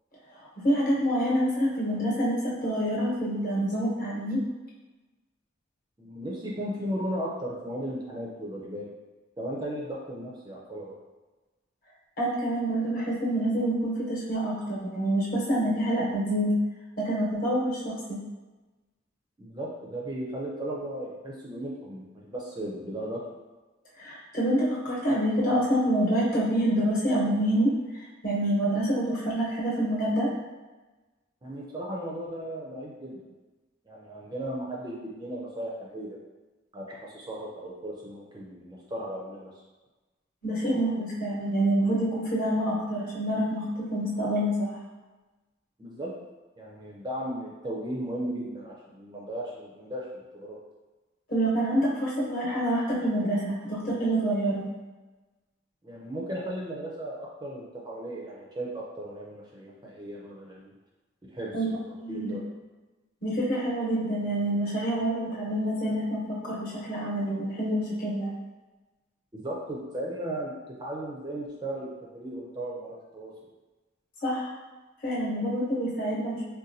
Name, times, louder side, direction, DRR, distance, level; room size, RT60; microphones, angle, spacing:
voice 1, 0.6-4.4 12.2-16.6 17.0-18.2 24.0-27.8 28.2-30.3 40.4-44.7 51.3-54.7 61.5-61.7 62.0-62.4 63.2-68.3 74.2-74.5 75.0-76.5, right 1 dB, 45° left, -6 dB, 0.9 m, -27 dB
voice 2, 6.0-8.9 9.4-10.9 19.4-23.2 31.4-33.2 33.9-36.2 36.7-39.5 45.8-46.1 46.6-50.6 55.8-60.7 61.2-62.5 69.3-70.5 70.8-73.3, right 1 dB, 20° right, -4 dB, 0.4 m, -36 dB
3.9 x 2.2 x 2.6 m, 1.2 s
head